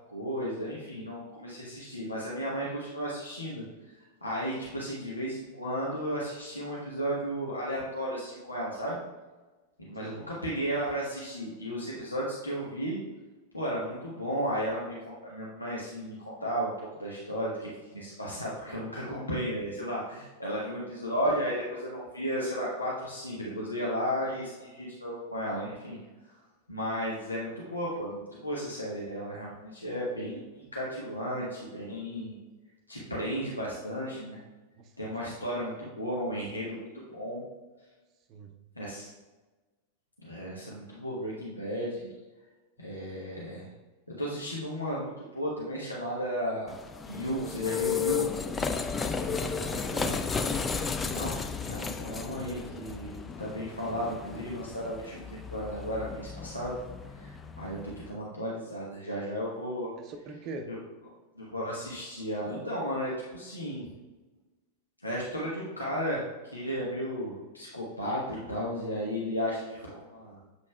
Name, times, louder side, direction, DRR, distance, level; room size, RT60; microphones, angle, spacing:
voice 1, 0.1-9.0 9.8-13.0 13.5-15.0 15.2-26.0 26.7-32.3 32.9-34.4 35.0-37.4 38.8-39.1 40.2-42.1 42.8-43.7 44.2-46.7 47.1-48.3 51.0-51.3 51.7-56.8 57.1-59.9 60.7-60.8 61.3-63.9 65.0-70.4, equal, 85° left, -5 dB, 1.1 m, -34 dB
voice 2, 34.8-35.4 38.3-38.6 49.1-50.3 60.0-60.8, right 3 dB, 35° right, 5 dB, 0.6 m, -42 dB
sound 1, 46.7-58.1, left 5 dB, 15° left, 0.4 m, -34 dB
8.1 x 5.3 x 2.2 m, 1.2 s
figure-of-eight pair, 90°, 0 cm